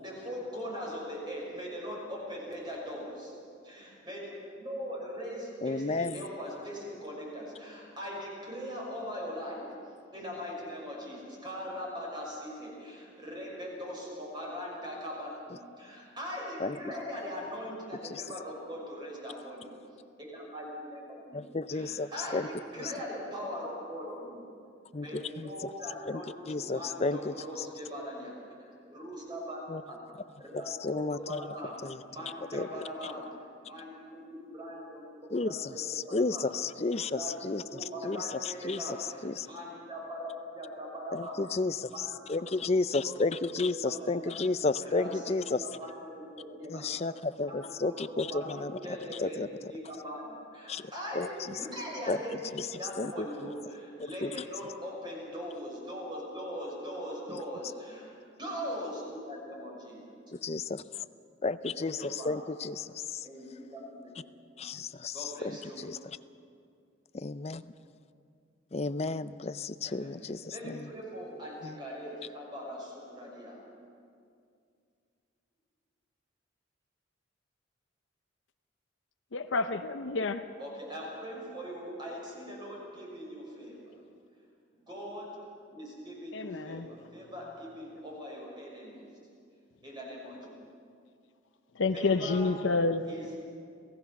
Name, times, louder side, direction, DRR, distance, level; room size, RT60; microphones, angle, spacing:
voice 1, 0.0-3.4 3.6-9.7 10.1-19.8 20.3-24.5 25.0-28.3 28.6-30.0 30.4-31.7 32.1-33.3 33.6-35.0 35.4-36.4 37.1-41.3 41.9-42.1 43.0-44.3 44.8-46.8 47.5-49.4 49.7-58.1 58.4-60.0 61.8-62.4 63.2-64.1 65.1-65.8 69.9-70.1 70.5-73.6 80.6-84.0 84.7-85.3 85.7-89.1 89.8-90.5 91.9-92.5 93.1-93.4, equal, 25° right, -3 dB, 6.1 m, -41 dB
voice 2, 5.6-6.2 16.6-16.9 18.0-18.2 21.3-22.5 22.8-22.9 24.9-25.7 26.1-27.7 29.7-29.8 30.5-31.5 31.8-32.0 32.5-32.9 35.3-39.5 41.1-45.6 46.7-49.5 50.7-51.6 52.1-52.2 52.5-53.5 54.0-54.5 60.3-61.0 61.4-63.3 64.6-66.0 67.1-67.7 68.7-70.9 71.6-71.8, left 3 dB, 35° left, 14 dB, 0.5 m, -33 dB
voice 3, 79.3-80.4 86.3-86.9 91.8-93.0, left 3 dB, 80° left, 7 dB, 0.7 m, -29 dB
27.0 x 17.0 x 6.0 m, 2.4 s
head